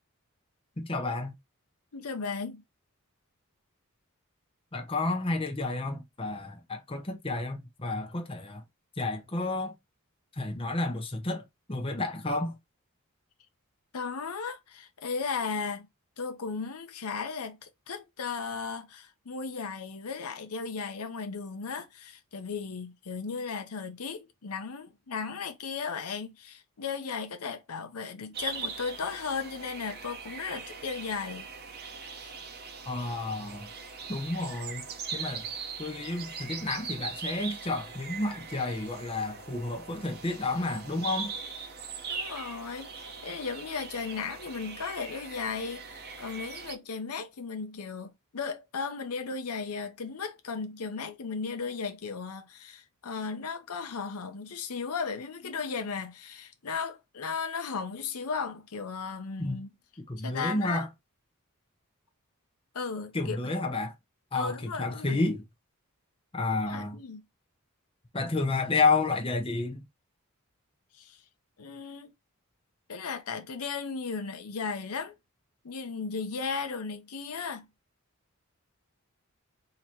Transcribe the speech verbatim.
Chào bạn, Chào bạn. bạn có hay đeo giày không? Và bạn có thích giày không? Và có thể ờ, giày có thể nói là một sở thích đối với bạn không? Có, ý là tôi cũng khá là th- thích ờ, mua giày với lại đeo giày ra ngoài đường á. Tại vì kiểu như là thời tiết nắng nắng này kia á bạn, đeo giày có thể bảo vệ được chân của tôi tốt hơn, cho nên là tôi cũng rất là thích đeo giày. Ờ, đúng rồi. Nhưng mà tôi nghĩ thời tiết nắng thì bạn sẽ chọn những loại giày gọi là phù hợp với thời tiết đó mà, đúng không? Đúng rồi. Thế là giống như là trời nắng thì mình có thể đeo giày, còn nếu như là trời mát thì mình kiểu đôi ơ mình đeo đôi giày ờ, kính mít, còn trời mát thì mình đeo đôi giày kiểu ờ, ờ, nó có hở hở một chút xíu á, bạn biết mấy cái đôi giày mà nó nó nó hở một chút xíu không, kiểu Ừ. ờm, Kiểu sao lưới ta, nó ha, ừ kiểu kiểu lưới hả bạn? ừ Ờ, đúng kiểu rồi thoáng đúng rồi. khí. À, Hẳn. bạn thường là đeo loại giày gì? Ừ. Thế là tại tôi đeo nhiều loại giày lắm, như giày da đồ này kia á.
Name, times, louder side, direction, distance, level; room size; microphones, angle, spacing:
voice 1, 0.8-1.3 4.7-8.6 9.0-9.7 10.3-11.4 11.7-12.5 32.9-33.7 34.1-34.8 35.1-35.4 35.8-41.3 59.4-59.6 60.1-60.9 63.1-63.9 64.3-65.4 66.3-67.0 68.1-69.8, left 3 dB, 25° left, 0.9 m, -30 dB
voice 2, 1.9-2.6 13.9-15.9 16.2-31.4 32.2-32.3 42.1-59.7 60.2-60.9 62.7-63.5 64.3-65.2 66.7-67.2 70.9-71.2 71.6-72.1 72.9-75.1 75.6-77.6, left 5 dB, 85° left, 0.7 m, -36 dB
sound 1, 28.3-46.7, right 5 dB, 45° right, 0.9 m, -41 dB
3.9 x 3.0 x 4.3 m
head